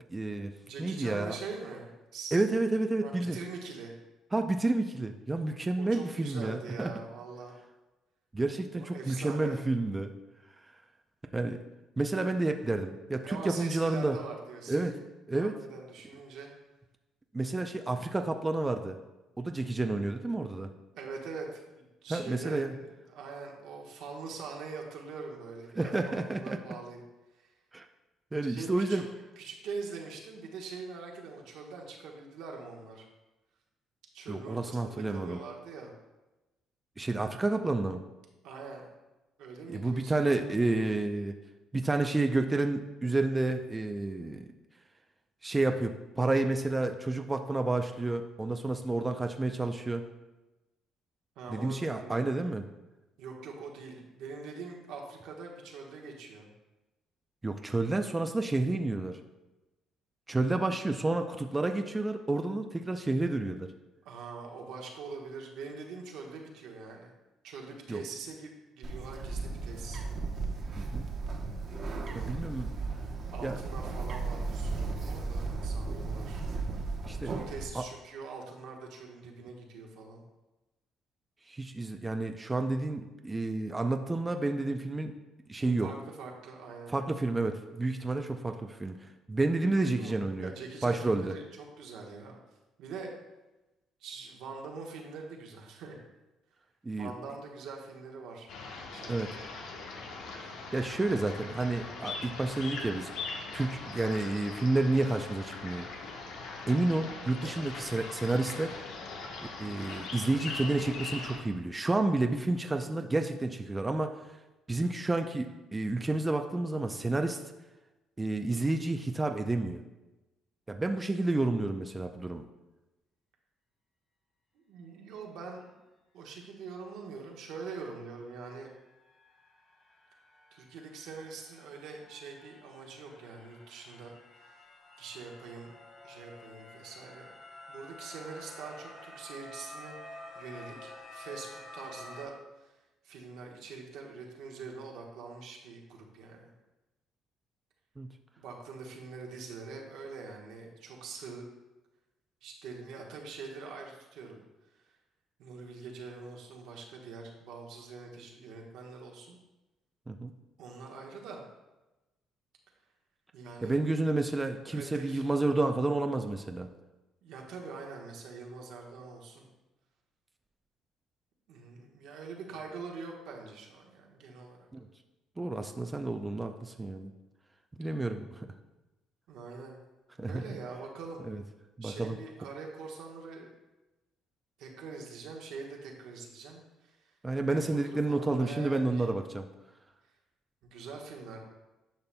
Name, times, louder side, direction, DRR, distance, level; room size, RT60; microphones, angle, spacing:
voice 1, 0.1-1.3 2.3-3.4 4.3-6.9 8.3-10.1 11.3-11.6 12.0-14.2 14.7-15.0 15.3-15.6 17.3-19.0 19.4-20.7 22.1-22.7 25.8-26.6 27.7-27.9 28.3-29.1 34.3-35.4 37.0-38.0 39.7-41.4 41.7-44.5 45.4-50.0 51.5-52.7 57.4-59.2 60.3-63.7 67.9-68.0 70.8-71.1 72.1-72.8 73.4-73.6 77.1-77.3 77.7-77.8 81.5-85.1 85.5-85.9 86.9-90.5 90.8-91.3 96.8-97.1 99.1-99.3 100.7-103.1 103.5-105.9 106.7-108.8 109.6-114.2 114.7-117.4 118.2-119.8 120.7-122.5 148.0-148.1 160.1-160.3 163.6-166.7 174.7-174.9 175.4-177.1 177.8-178.5 180.2-180.4 181.2-181.4 181.8-182.2 187.2-189.4, right 2 dB, 20° right, 5 dB, 0.4 m, -30 dB
voice 2, 0.6-2.4 3.0-3.9 5.8-7.6 8.8-9.6 13.2-14.9 15.3-16.5 20.9-27.0 27.3-27.5 28.4-29.0 29.4-33.1 34.1-35.9 38.4-38.9 39.4-40.3 40.6-40.9 51.4-52.3 53.2-56.5 64.0-67.1 67.4-70.1 72.0-72.5 73.3-76.4 76.8-76.9 77.2-80.2 85.6-86.9 89.9-92.4 92.8-93.1 94.0-96.0 96.9-98.5 98.9-99.4 124.5-125.8 126.1-128.7 130.5-134.6 135.0-135.7 136.0-137.3 137.7-139.9 140.3-142.3 142.6-142.7 143.0-146.5 148.4-151.5 152.4-154.4 155.4-159.4 160.6-161.4 163.3-164.1 164.7-165.4 167.2-169.5 171.5-174.7 179.3-179.8 180.2-181.2 181.8-183.5 184.6-187.0 187.5-189.1 190.6-191.4, right 4 dB, 80° right, 0 dB, 1.2 m, -44 dB
Bird, 68.8-77.6, right 3 dB, 50° right, 0.9 m, -35 dB
E.spring country lane song thrush birds brook, 98.5-111.4, left 3 dB, 80° left, 1.0 m, -41 dB
sound 1, 128.2-142.2, left 1 dB, 50° left, 2.2 m, -50 dB
10.5 x 5.6 x 2.2 m, 1.0 s
cardioid pair, 95°, 0 cm